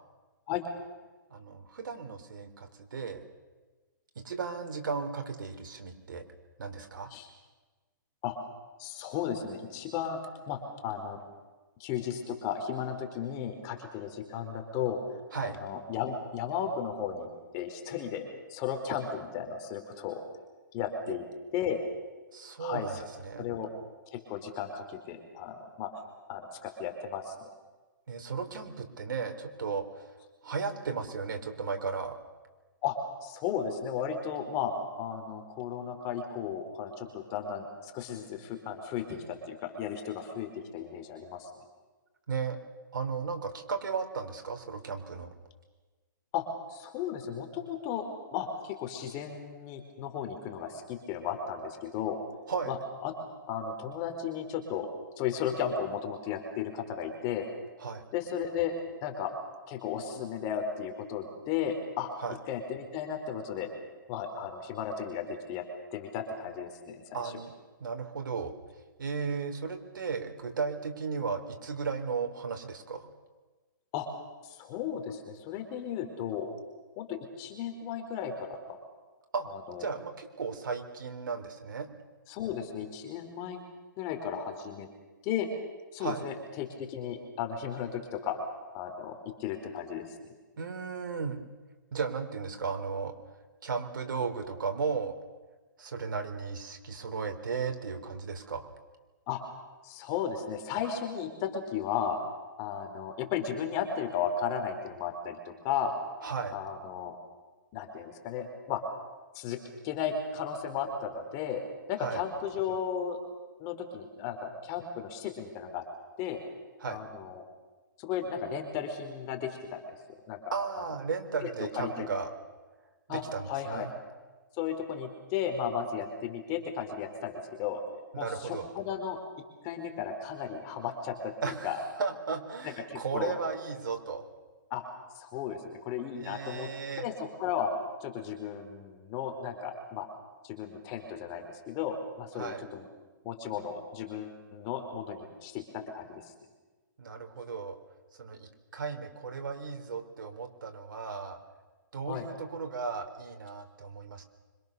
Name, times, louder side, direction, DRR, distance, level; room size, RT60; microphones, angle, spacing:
voice 1, 1.3-3.2 4.2-6.2 6.6-7.1 15.3-15.6 21.1-21.2 22.3-23.5 28.1-30.1 30.4-32.2 42.3-42.6 42.9-45.3 52.5-52.7 57.8-58.0 62.2-62.4 67.1-67.5 67.8-68.5 69.0-73.1 79.3-79.5 79.8-81.9 86.0-86.3 90.6-91.4 91.9-93.1 93.6-95.1 95.8-98.7 106.2-106.5 112.0-112.2 116.8-117.0 120.5-122.3 123.1-123.9 128.1-128.6 131.4-134.2 136.2-137.1 142.4-142.6 147.0-147.8 148.2-151.4 151.9-154.2, right 5 dB, 75° right, 6 dB, 4.4 m, -35 dB
voice 2, 8.8-10.2 10.5-11.2 11.8-15.0 15.3-17.3 17.5-20.2 20.7-21.3 21.5-21.8 22.6-23.1 23.4-23.7 24.1-25.9 26.3-27.3 32.8-33.0 33.2-34.7 35.0-41.5 46.3-48.1 48.3-52.2 52.7-53.1 53.5-54.9 55.2-57.5 58.1-58.7 59.0-59.3 59.7-62.1 62.5-63.7 64.1-65.6 65.9-67.3 73.9-74.1 74.4-76.5 77.0-78.8 79.5-79.8 82.3-83.6 84.0-84.9 85.2-85.5 85.9-88.4 88.7-90.2 99.3-99.4 99.8-102.2 102.6-106.0 106.5-107.2 107.7-108.8 109.3-111.6 111.9-113.2 113.6-115.8 116.2-116.4 116.8-117.4 118.0-119.8 120.3-120.4 120.8-120.9 121.4-121.5 121.7-122.1 123.1-123.2 123.5-123.9 124.6-127.8 128.2-129.2 129.6-131.8 132.6-133.4 134.7-134.8 135.1-136.7 137.0-137.7 138.0-140.1 140.4-142.9 143.2-146.1 152.1-152.3, left 8 dB, 30° left, 5 dB, 4.5 m, -35 dB
26.5 x 26.0 x 6.9 m, 1.3 s
hypercardioid pair, 145°, 11 cm